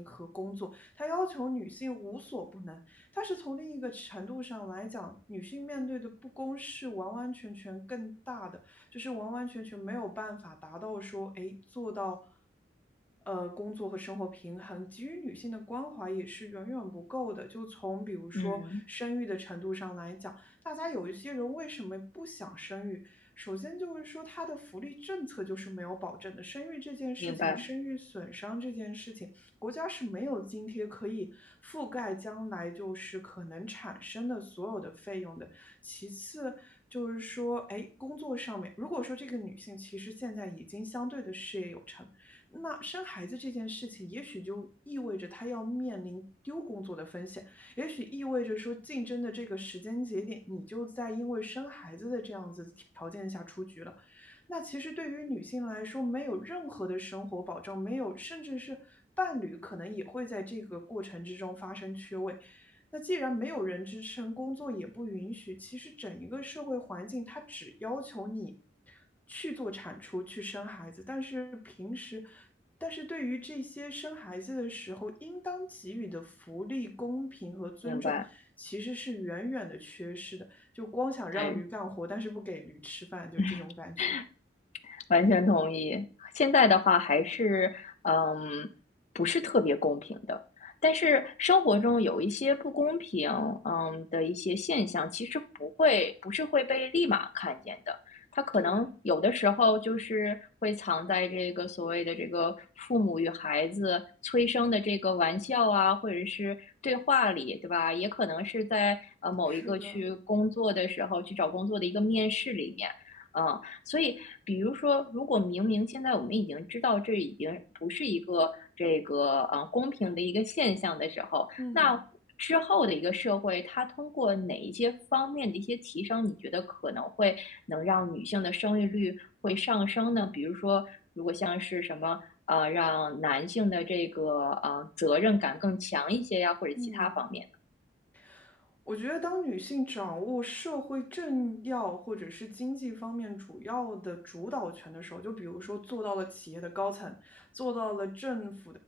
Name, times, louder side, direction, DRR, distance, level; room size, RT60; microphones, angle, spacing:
voice 1, 0.0-12.2 13.3-68.5 68.9-72.5 72.8-84.2 98.5-98.9 109.5-110.0 121.6-121.9 136.7-137.2 138.1-138.6 138.9-148.8, left 1 dB, 10° left, 2 dB, 1.0 m, -38 dB
voice 2, 18.3-18.8 27.2-27.6 77.8-78.2 81.4-81.5 83.4-83.6 84.0-84.2 84.8-88.7 89.1-122.0 122.4-132.2 132.5-137.4, left 4 dB, 40° left, 10 dB, 0.5 m, -29 dB
9.4 x 3.2 x 4.2 m, 0.38 s
head